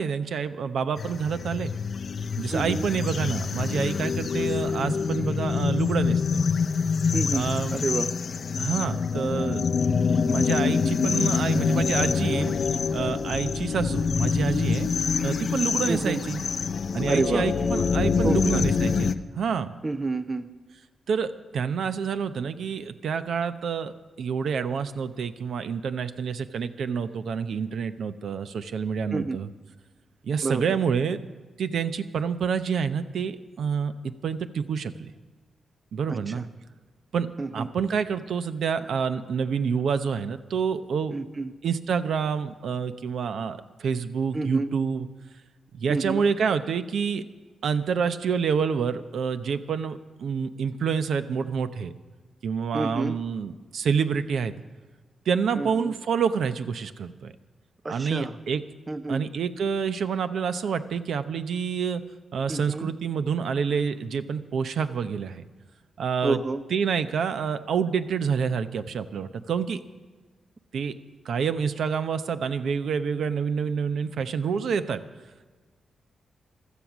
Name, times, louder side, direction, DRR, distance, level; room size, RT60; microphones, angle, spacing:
voice 1, 0.0-1.7 2.4-6.4 7.3-7.8 8.6-9.7 10.3-12.5 12.9-14.9 15.2-16.5 16.9-19.7 21.1-29.5 30.2-31.2 31.6-35.1 35.9-36.5 37.1-37.3 37.5-41.2 41.6-45.1 45.7-47.2 47.6-51.9 52.4-54.5 55.3-57.3 57.9-58.6 59.1-62.0 62.3-65.4 66.0-66.4 66.7-69.8 70.7-70.9 71.2-75.0, right 6 dB, 65° right, 11 dB, 0.8 m, -28 dB
sound 1, 1.0-19.1, left 5 dB, 45° left, 0.6 m, -26 dB
voice 2, 2.5-2.9 7.1-8.1 15.9-16.2 17.1-17.5 18.2-18.6 19.8-20.5 29.1-29.4 30.4-30.6 36.1-36.4 37.4-37.7 41.1-41.5 44.3-44.7 45.9-46.2 52.7-53.2 55.6-55.9 57.8-58.3 58.9-59.2 62.5-62.9 66.2-66.6, right 3 dB, 20° right, 12 dB, 0.5 m, -29 dB
15.5 x 13.0 x 6.1 m, 1.4 s
wide cardioid pair, 160°, 0 cm